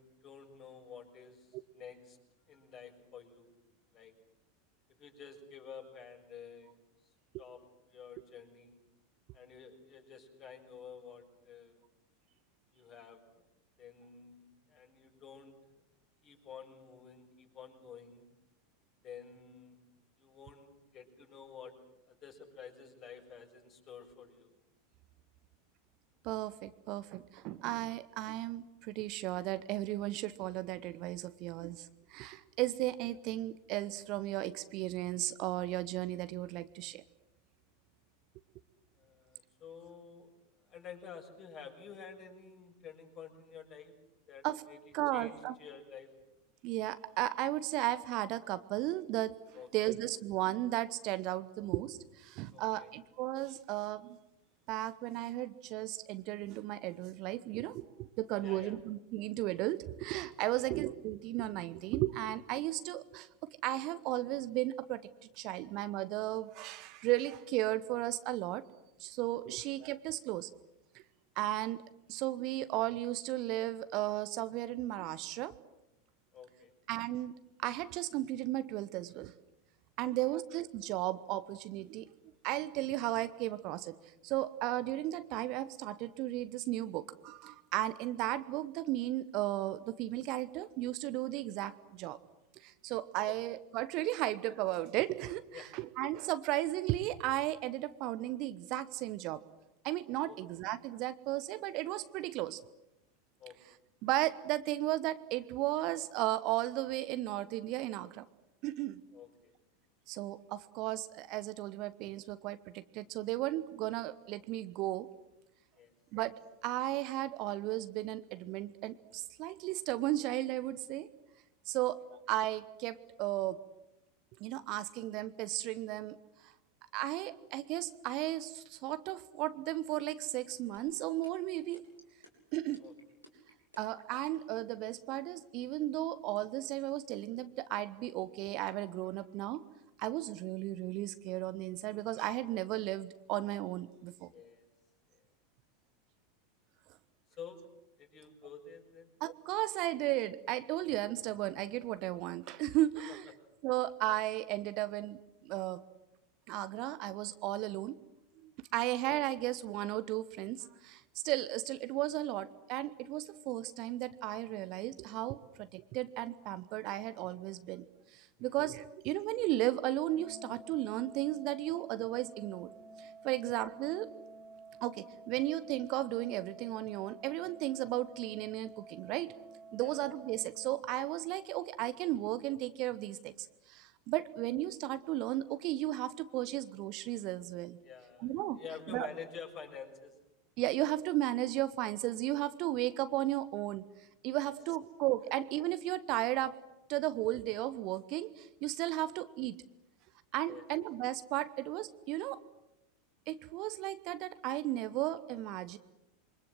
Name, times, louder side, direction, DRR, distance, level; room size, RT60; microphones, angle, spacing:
voice 1, 0.0-2.2 2.5-3.5 3.9-4.1 4.9-6.8 7.4-8.8 9.3-11.8 12.7-13.2 13.8-15.8 16.2-18.2 19.0-19.8 20.2-21.7 22.1-24.5 38.9-40.3 40.7-43.9 44.3-44.8 45.1-46.1 49.5-50.0 52.5-52.9 58.4-58.8 60.5-60.8 65.6-65.7 69.5-69.6 76.3-76.7 80.0-80.1 93.2-93.3 95.5-95.7 100.2-100.4 103.4-103.8 109.1-109.5 115.7-115.9 121.7-121.8 132.8-132.9 144.3-144.7 145.1-145.2 147.4-147.6 148.0-149.1 153.1-153.2 168.4-168.5 173.2-173.3 179.8-180.0 187.8-190.2 200.4-200.6, left 6 dB, 35° left, 3 dB, 6.8 m, -50 dB
voice 2, 26.2-37.0 44.4-44.6 44.9-45.5 46.6-49.3 49.7-54.2 54.7-65.0 65.4-68.6 69.0-70.5 71.4-71.8 72.1-75.5 76.9-77.3 77.6-79.3 80.0-82.1 82.4-84.0 84.2-92.2 92.6-99.4 99.8-102.6 104.0-108.3 108.6-109.0 110.1-115.1 116.1-116.3 116.6-121.1 121.7-122.0 122.3-123.6 124.4-126.2 126.4-126.5 126.9-131.9 132.5-132.8 133.8-139.6 140.0-144.3 149.2-153.3 153.6-155.8 156.5-158.0 158.4-167.9 168.1-172.7 173.0-174.1 174.8-179.3 179.7-187.8 188.2-188.6 188.9-189.1 190.6-193.8 194.2-196.5 196.9-199.6 200.3-202.4 203.3-205.8, right 16 dB, 45° right, 14 dB, 1.0 m, -35 dB
sound 1, 130.7-134.5, left 1 dB, 90° left, 3.8 m, -57 dB
Organ, 170.1-181.2, right 3 dB, ahead, 3.2 m, -52 dB
27.5 x 24.5 x 7.9 m, 0.90 s
figure-of-eight pair, 85°, 0 cm